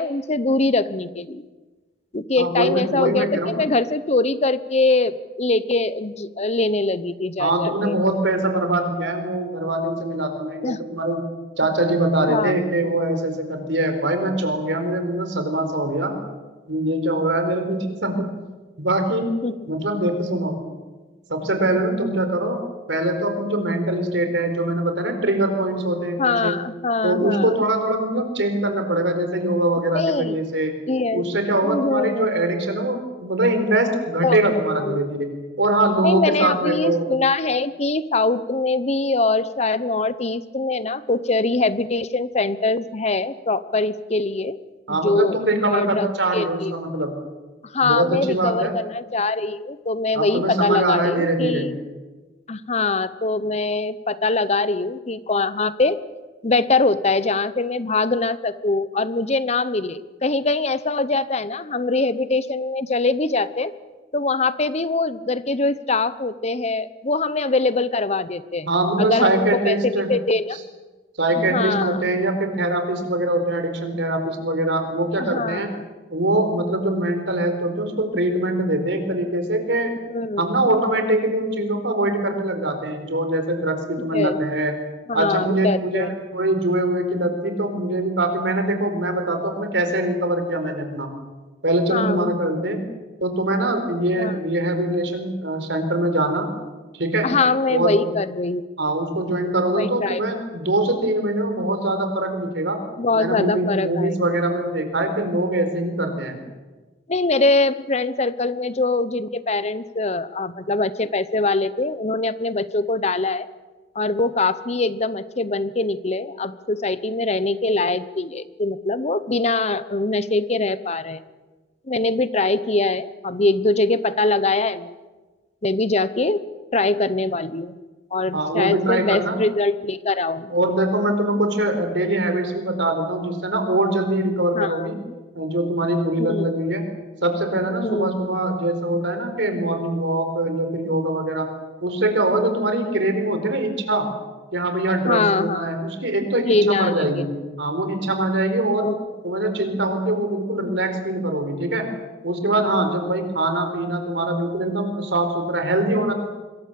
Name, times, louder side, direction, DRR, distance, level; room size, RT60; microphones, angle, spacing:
voice 1, 0.0-1.4 2.1-8.0 10.6-10.8 12.3-12.5 19.4-19.5 26.2-27.5 29.9-30.4 30.9-31.3 31.6-32.3 34.2-35.0 36.0-44.6 44.9-45.4 45.7-46.8 47.6-51.8 52.5-56.0 56.4-63.7 64.1-68.7 69.0-70.6 71.3-72.1 75.2-75.8 80.1-80.4 84.1-84.4 85.1-86.1 91.9-92.4 94.2-94.4 97.2-98.6 99.7-100.2 103.0-104.2 107.1-113.5 113.9-121.2 121.9-124.9 125.6-126.4 126.7-127.8 128.1-130.5 134.5-134.9 136.2-136.5 137.8-138.1 145.1-145.7 146.4-147.2 148.8-149.0, left 3 dB, 35° left, 15 dB, 0.9 m, -23 dB
voice 2, 2.4-3.6 7.4-11.2 11.6-16.1 16.7-18.3 18.8-19.3 19.7-20.6 21.3-22.6 22.9-26.5 27.0-30.8 31.1-35.3 35.6-37.1 44.9-47.1 47.8-48.7 50.1-51.7 68.7-70.1 71.2-75.7 76.1-79.9 80.4-84.8 85.1-91.1 91.6-92.8 93.2-96.5 97.0-97.3 97.7-98.0 98.8-102.8 103.1-106.4 128.3-129.4 130.5-134.9 135.3-136.8 137.2-141.5 141.8-144.1 144.5-147.3 147.6-148.9 149.2-151.9 152.2-156.1, right 1 dB, 75° right, 7 dB, 4.5 m, -23 dB
26.0 x 22.0 x 7.6 m, 1.3 s
head